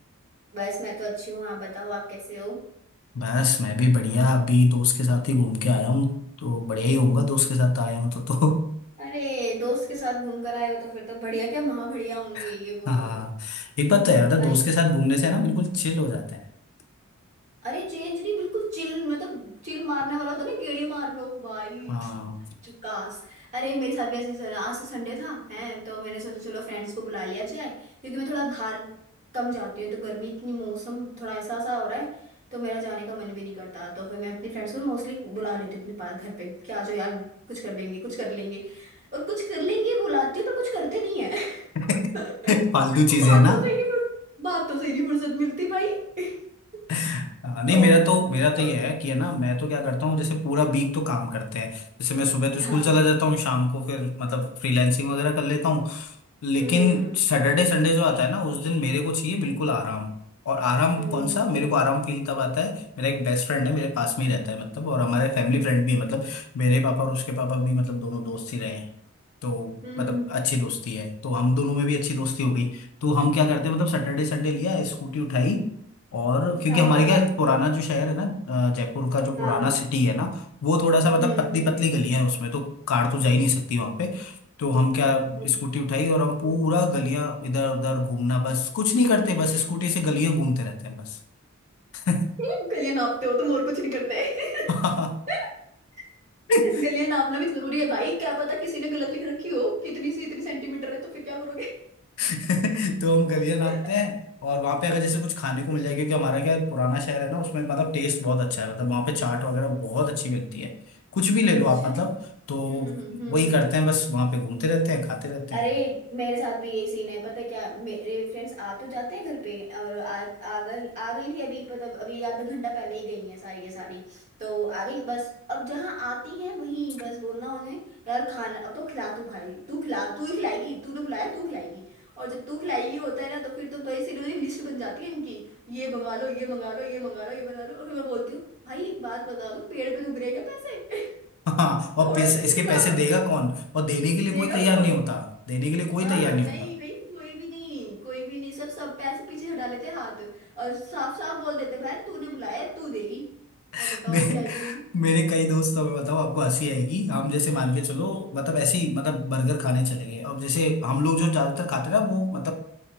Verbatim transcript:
बस मैं तो अच्छी हूँ। आप बताओ, आप कैसे हो? बस मैं भी बढ़िया, अभी दोस्त के साथ ही घूम के आया हूँ। तो बढ़िया ही होऊंगा, दोस्त के साथ आया हूँ तो तो अरे, दोस्त के साथ घूम कर आए हो तो फिर तो बढ़िया, क्या महा बढ़िया होंगे, ये बोलो। हाँ। एक बात तो यार, दोस्त के अरे, साथ घूमने से ना बिल्कुल चिल हो जाता है। अरे चेंज नहीं, बिल्कुल चिल, मतलब चिल मारने वाला तो नहीं, गेड़ी मार लो भाई। हाँ। झकास। अरे मेरे साथ भी ऐसे सर, आज तो संडे था है तो मैंने सोचा चलो फ्रेंड्स को बुला लिया जाए, क्योंकि मैं थोड़ा बाहर कम जाती हूँ, तो गर्मी इतनी, मौसम थोड़ा ऐसा सा हो रहा है, तो मेरा जाने का मन भी नहीं करता, तो फिर मैं अपनी फ्रेंड्स को मोस्टली बुला लेती हूँ अपने पास घर पे कि आ जाओ यार, कुछ कर लेंगे, कुछ कर लेंगे। और कुछ कर लेंगे बुलाती हूँ, पर कुछ करते नहीं है। फालतू चीजें है ना। बातों से ही फुर- बातों से ही नहीं फुर्सत मिलती भाई। हाँ, नहीं, मेरा तो मेरा तो ये है कि है ना, मैं तो क्या करता हूँ, जैसे पूरा वीक तो काम करते हैं। जैसे मैं सुबह तो स्कूल चला हाँ। जाता हूँ, शाम को फिर मतलब फ्रीलैंसिंग वगैरह कर लेता हूँ। लेकिन हम्म। सैटरडे संडे जो आता है ना, उस दिन मेरे को चाहिए बिल्कुल आराम। और आराम कौन सा, हम्म। मेरे को आराम फील तब आता है, मेरा एक बेस्ट फ्रेंड है मेरे पास में ही रहता है मतलब, और हमारे फैमिली फ्रेंड भी है, मतलब मेरे पापा और उसके पापा भी मतलब दोनों दोस्त ही रहे हैं। तो मतलब हम्म। अच्छी दोस्ती है, तो हम दोनों में भी अच्छी दोस्ती हो गई। तो हम क्या करते हैं, मतलब सैटरडे संडे लिया, स्कूटी उठाई, और क्योंकि हमारे क्या हाँ। पुराना जो शहर है ना, अ, जयपुर का जो पुराना हाँ। सिटी है ना, वो थोड़ा सा मतलब हम्म। पतली पतली गलियां हैं उसमें, तो कार तो जा ही नहीं सकती वहां पे। तो हम क्या, स्कूटी उठाई और हम पूरा गलियां इधर उधर घूमना, बस कुछ नहीं करते, बस स्कूटी से गलियां घूमते रहते हैं बस। गलियां नापते हो तुम और कुछ नहीं करते। गलियां नापना भी जरूरी है भाई, क्या पता किसी ने गलत लिख रखी हो, इतनी सी इतनी सेंटीमीटर है, तो फिर क्या करोगे? तो हम गलियां नापते हैं। और वहां पे अगर जैसे कुछ खाने को मिल जाए, क्योंकि हमारा क्या पुराना शहर है ना, उसमें मतलब टेस्ट बहुत अच्छा है, मतलब वहां पे चाट वगैरह बहुत अच्छी मिलती है। कुछ भी ले लो आप अच्छा। मतलब। तो हम्म। हम्म। वही हम्म। करते हैं, बस वहां पे घूमते रहते हैं, खाते रहते अरे, हैं। मेरे साथ भी यही सीन है, पता है क्या, मेरे फ्रेंड्स आ तो जाते हैं घर पे, और आ आ गई आ गई थी अभी, मतलब अभी आधा घंटा पहले ही गई हैं सारी के सारी। तो आ गई बस, अब जहाँ आती हैं वहीं बस बोलना उन्हें, यार खाना अब तो खिला, तू भाई तू खिला, तू ही खिलाएगी, तूने बुलाया तू खिलाएगी। और जब तू खिलाएगी होता है ना, तो फिर तो भाई सिर्फ लिस्ट बन जाती है इनकी, ये मंगा लो, ये मंगा लो, ये मंगा लो, ये मंगा लो, और फिर मैं बोलती हूँ भाई एक बात बता दो, पेड़ पे उग रहे हैं क्या पैसे? हाँ, और और पैसे, इसके पैसे हाँ, देगा कौन? और देने के लिए कोई देगा तैयार नहीं कौन? होता। देने के लिए कोई तैयार हाँ, नहीं होता। नहीं भाई, कोई भी नहीं, कोई भी नहीं, सब सब पैसे पीछे हटा लेते हैं हाथ, और साफ साफ बोल देते हैं, भाई तूने बुलाया तू देगी। अब बताओ क्या मे- करूं। मेरे कई दोस्त, अब बताओ आपको हंसी आएगी, हम जैसे मान के चलो मतलब ऐसे ही मतलब बर्गर खाने चले गए, अब जैसे हम लोग जो ज्यादातर खाते हैं ना, वो मतलब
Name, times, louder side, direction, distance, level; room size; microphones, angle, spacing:
voice 1, 0.5-2.6 9.0-13.2 14.4-14.7 17.6-22.1 22.6-28.9 29.3-32.1 32.5-41.7 42.1-42.5 43.1-46.4 47.0-47.2 47.7-48.0 48.5-48.7 52.6-53.0 54.3-54.5 56.6-57.2 61.0-61.5 69.8-70.3 76.7-77.2 79.4-79.7 81.2-81.7 85.4-85.6 86.4-86.5 92.4-94.7 95.3-95.5 95.9-96.0 96.6-101.8 103.6-103.8 111.6-112.0 112.6-113.6 115.5-127.8 128.1-131.8 132.2-135.4 135.7-141.2 142.0-143.0 144.3-144.9 146.0-153.3 153.8-154.8, right 1 dB, 35° right, 1.0 m, -31 dB
voice 2, 3.1-8.6 12.4-12.5 12.9-16.4 21.9-22.4 41.8-42.1 42.5-43.6 46.9-56.1 56.4-60.1 60.5-68.8 69.4-75.7 76.1-84.3 84.6-91.1 92.1-92.4 94.7-95.2 96.5-96.7 102.2-104.1 104.4-110.7 111.1-112.2 112.5-115.6 141.5-146.5 153.7-162.5, left 3 dB, 80° left, 0.4 m, -24 dB
4.0 x 2.1 x 2.8 m
head